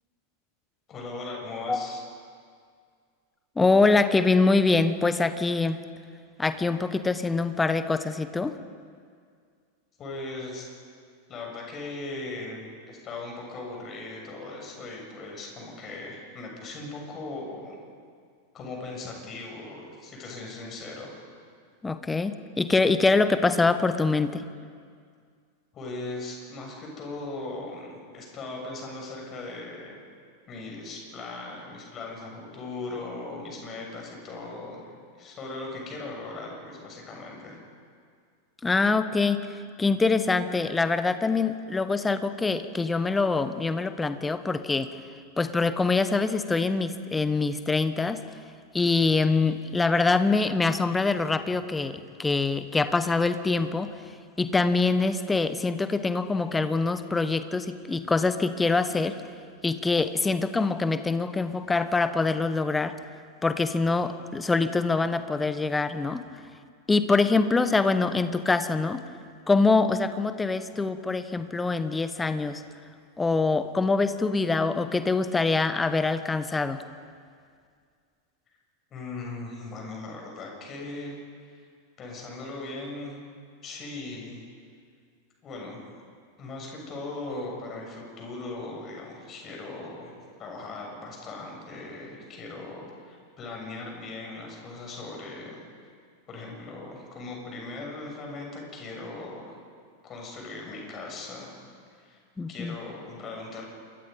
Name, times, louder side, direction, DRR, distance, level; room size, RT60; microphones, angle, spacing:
voice 1, 0.9-2.0 10.0-10.7 11.3-17.8 18.5-21.1 25.7-30.0 30.5-34.9 35.2-37.6 78.9-81.6 82.0-83.2 83.6-84.4 85.4-85.8 86.4-90.1 90.4-95.6 96.3-99.5 100.0-101.5 102.0-102.2 102.5-103.6, left 2 dB, 30° left, 0 dB, 7.2 m, -38 dB
voice 2, 3.6-5.8 6.4-8.6 21.8-24.4 38.6-44.9 45.4-48.2 48.7-53.9 54.4-59.2 59.6-63.0 63.4-66.2 66.9-69.0 69.5-72.6 73.2-76.8 102.4-102.8, left 3 dB, 10° left, 11 dB, 1.2 m, -24 dB
27.5 x 23.0 x 5.4 m, 2.1 s
figure-of-eight pair, 90°, 0 cm